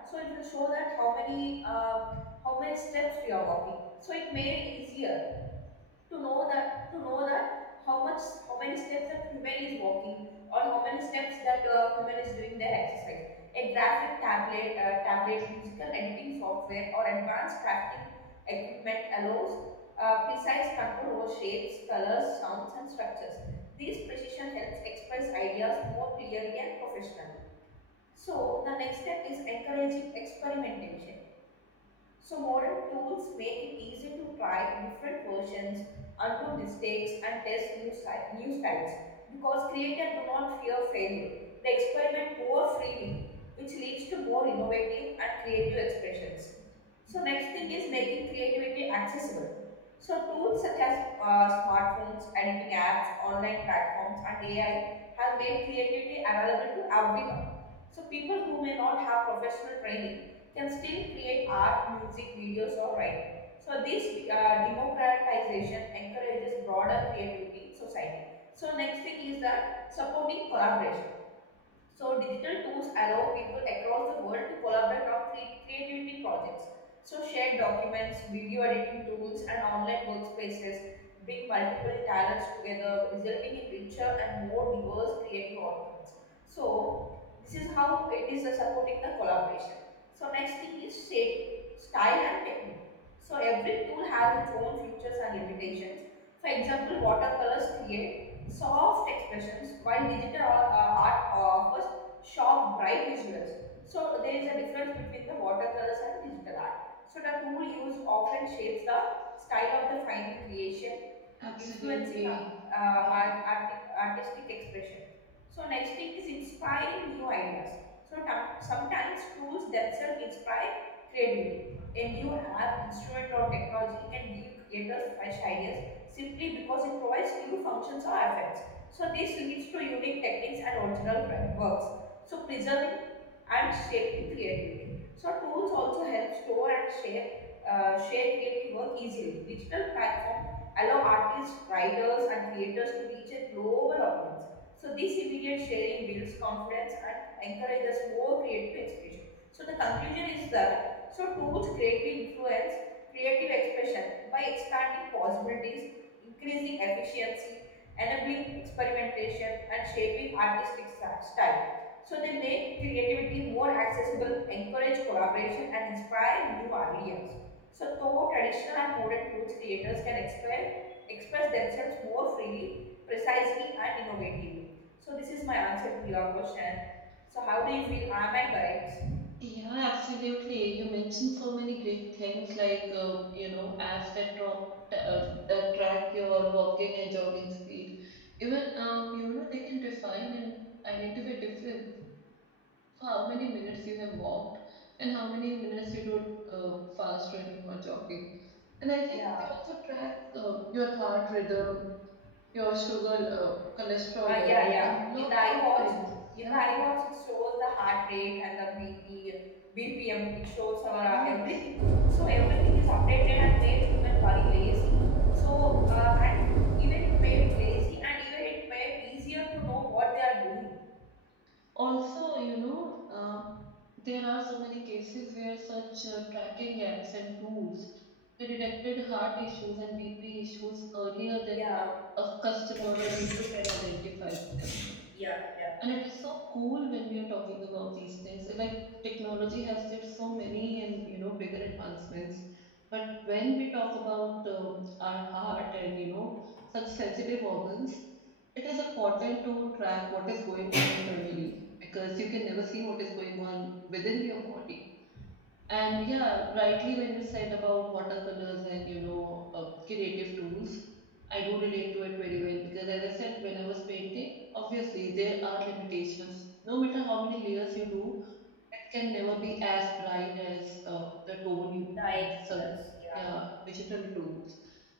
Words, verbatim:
So it will show that how many uh, how many steps we are walking. So it made easier to know that to know that how much how many steps that human is walking, or how many steps that uh, human is doing their exercise. A graphic tablet uh, tablet musical editing software or advanced crafting equipment allows uh, precise control over shapes, colors, sounds, and structures. This precision helps express ideas more clearly and professionally. So the next step is encouraging experimentation. So modern tools make it easy to try different versions, undo mistakes, and test new, sty- new styles. Because creators do not fear failure, they experiment more freely, which leads to more innovative and creative expressions. So next thing is making creativity accessible. So tools such as uh, smartphones, editing apps, online platforms, and A I have made creativity available to everyone. So people who may not have professional training can still create art, music, videos, or writing. So this uh, democratization encourages broader creativity in society. So next thing is that supporting collaboration. So digital tools allow people across the world to collaborate on cre- creativity projects. So shared documents, video editing tools, and online workspaces bring multiple talents together, resulting in richer and more diverse creative outcomes. So this is how it is uh, supporting the collaboration. So next thing is shape, style, and technique. So every tool has its own features and limitations. For example, watercolors create soft expressions, while digital art, uh, art offers sharp, bright visuals. So there is a difference between the watercolors and digital art. So the tool used often shapes the style of the final creation, influencing uh, uh, art, art- artistic expression. So next thing is inspiring new ideas. So tam- sometimes tools themselves inspire creativity. A new app, instrument, or technology can give creators fresh ideas simply because it provides new functions or effects. So this leads to unique techniques and original works. So preserving and shaping creativity. So tools also help store and shape uh, share creative work easily. Digital platforms allow artists, writers, and creators to reach a global audience. So this immediate sharing builds confidence and encourages more creative expression. So the conclusion is that so tools greatly influence creative expression by expanding possibilities, increasing efficiency, enabling experimentation, and shaping artistic sta- style. So they make creativity more accessible, encourage collaboration, and inspire new ideas. So though traditional and modern tools, creators can express, express themselves more freely, precisely, and innovatively. So this is my answer to your question. So how do you feel? Am I correct? Yeah, absolutely. You mentioned so many great things like, uh, you know, apps that drop, t- uh, that track your walking and jogging speed. Even, um, you know, they can define and identify difference. So how many minutes you have walked and how many minutes you do uh, fast running or jogging. And I think they Yeah. also track uh, your heart rhythm, your sugar, uh, cholesterol Uh, yeah, level, yeah. and In the lots of iWatch, things. in the Yeah, iWatch, it shows the heart rate and the B P, B P M. It shows our uh, yes. everything. So everything is updated and made human very lazy. So uh, and even it made lazy, and even it made easier to know what they are doing. Also, you know, um, there are so many cases where such uh, tracking apps and tools they detected heart issues and B P issues earlier than uh, Yeah, a customer or user can identify them. yeah, yeah, And it is so cool when we are talking about these things. Like technology has did so many and you know bigger advancements, but when we talk about um, our heart and you know such sensitive organs, it is important to track what is going on internally because you can never see what is going on within your body. And yeah, rightly when you said about watercolors and you know uh, creative tools, I do relate to it very well because as I said, when I was painting, obviously there are limitations. No matter how many layers you do, it can never be as bright as uh, the tone you the get with some, X plus, yeah. yeah, digital tools.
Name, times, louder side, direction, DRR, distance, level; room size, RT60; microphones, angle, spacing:
voice 1, 0.1-2.0 2.4-3.6 4.1-5.2 6.1-6.7 6.9-7.5 7.9-10.2 10.5-13.2 13.5-18.1 18.5-19.5 20.0-21.6 21.9-23.5 23.8-27.3 28.3-30.0 30.4-31.0 32.3-35.8 36.2-38.9 39.3-41.3 41.6-43.2 43.6-46.4 47.1-49.5 50.1-54.8 55.2-57.4 58.1-60.1 60.5-63.1 63.7-67.5 67.8-68.1 68.6-69.6 70.0-70.9 72.0-76.5 77.1-80.8 81.2-85.7 86.6-86.9 87.5-89.6 90.2-91.5 91.9-92.7 93.3-95.9 96.4-98.1 98.6-101.8 102.3-103.5 103.9-106.7 107.1-109.1 109.5-111.0 111.6-114.8 115.6-117.7 118.1-120.7 121.1-121.5 121.9-125.8 126.2-128.5 129.0-131.8 132.3-133.0 133.5-134.9 135.2-137.2 137.6-140.4 140.7-141.4 141.7-144.3 144.8-149.1 149.6-150.8 151.2-152.7 153.1-154.1 154.3-155.8 156.4-157.3 158.0-160.7 161.0-161.6 162.1-167.2 167.8-170.7 171.1-172.7 173.1-174.6 175.1-176.7 177.3-178.8 179.1-179.2 199.1-199.4 204.3-205.9 206.4-207.0 207.3-209.3 209.7-211.8 212.2-215.0 215.4-216.3 216.8-220.7 231.6-231.9 233.0-233.3 233.6-233.7 234.6-234.9 235.2-235.8 250.7-251.0 272.0-272.2 272.6-272.7 273.0-273.3, left 1 dB, 25° left, -3 dB, 1.4 m, -31 dB
voice 2, 111.4-112.4 113.0-113.2 177.8-177.9 179.4-184.6 184.9-190.5 190.8-191.9 193.0-198.3 198.8-201.8 202.5-206.0 206.3-206.6 211.1-211.4 212.4-212.6 221.8-223.4 224.0-227.8 228.4-231.6 232.2-235.0 235.8-238.7 239.0-242.6 242.9-248.0 248.6-254.8 255.7-260.8 261.3-268.3 268.7-271.9 272.2-272.7 273.1-274.8, right 2 dB, 25° right, -2 dB, 0.6 m, -34 dB
sound 1, 211.8-217.8, right 3 dB, 85° right, 1.2 m, -24 dB
8.9 x 5.1 x 2.3 m, 1.2 s
cardioid pair, 175°, 41 cm